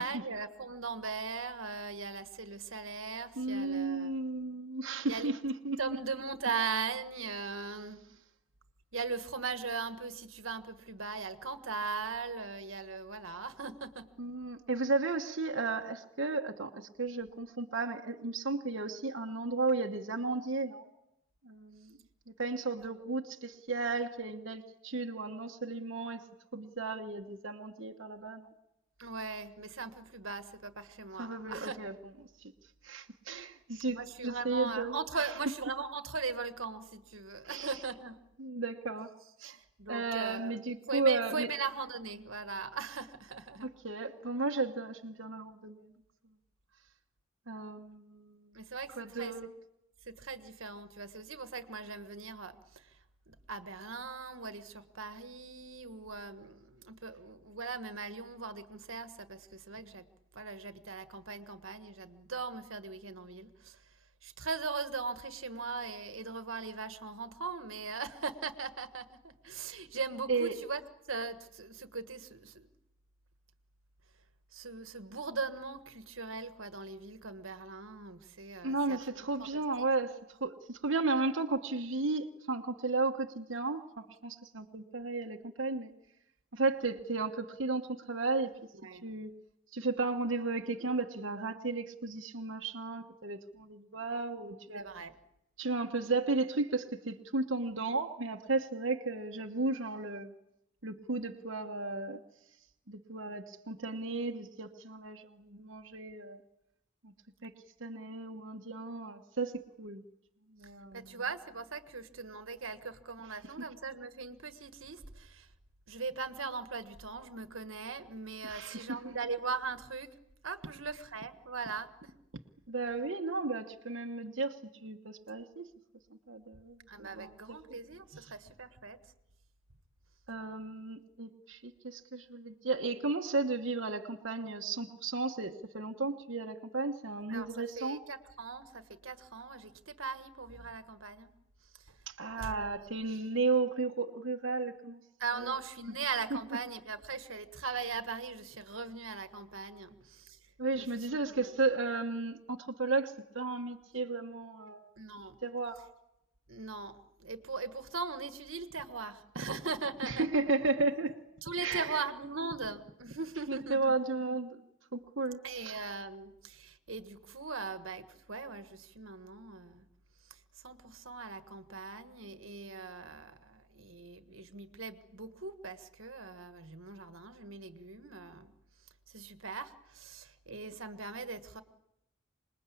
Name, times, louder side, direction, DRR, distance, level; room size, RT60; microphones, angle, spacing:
voice 1, 0.0-4.1 5.1-5.3 5.8-8.0 8.9-14.1 29.0-31.8 33.9-38.2 39.8-40.6 40.9-43.7 48.5-49.3 50.0-52.9 53.3-60.0 60.3-63.8 64.2-70.8 71.1-72.7 74.5-79.0 79.4-79.6 88.8-89.0 94.7-95.1 110.9-115.5 115.9-120.1 120.4-122.1 126.9-129.0 137.3-141.3 141.9-142.0 142.4-142.9 145.2-150.4 150.7-151.5 155.0-155.3 156.5-160.3 161.4-163.9 165.4-169.8 170.3-170.4 170.6-178.5 179.1-181.6, right 4 dB, 85° right, 11 dB, 1.5 m, -39 dB
voice 2, 3.4-6.0 14.2-20.9 21.4-22.0 22.4-26.2 26.5-28.5 31.2-31.9 32.4-32.5 32.8-34.0 34.2-35.3 37.4-37.8 38.4-39.1 39.4-39.6 39.9-41.5 43.8-45.9 47.5-48.7 49.0-49.5 70.3-70.6 78.6-85.9 86.5-88.5 89.0-89.3 89.7-94.9 95.6-100.3 100.8-102.2 102.9-106.4 107.0-107.1 107.4-107.5 107.8-110.0 110.5-111.1 118.4-119.1 122.7-124.6 124.8-125.7 126.3-127.4 130.3-138.0 142.1-145.0 145.3-145.5 150.6-154.9 155.4-155.9 159.4-159.5 160.0-161.2 161.6-162.0 163.5-164.6 164.9-165.8, right 3 dB, 70° right, 2 dB, 1.2 m, -34 dB
26.5 x 21.0 x 8.5 m, 0.84 s
head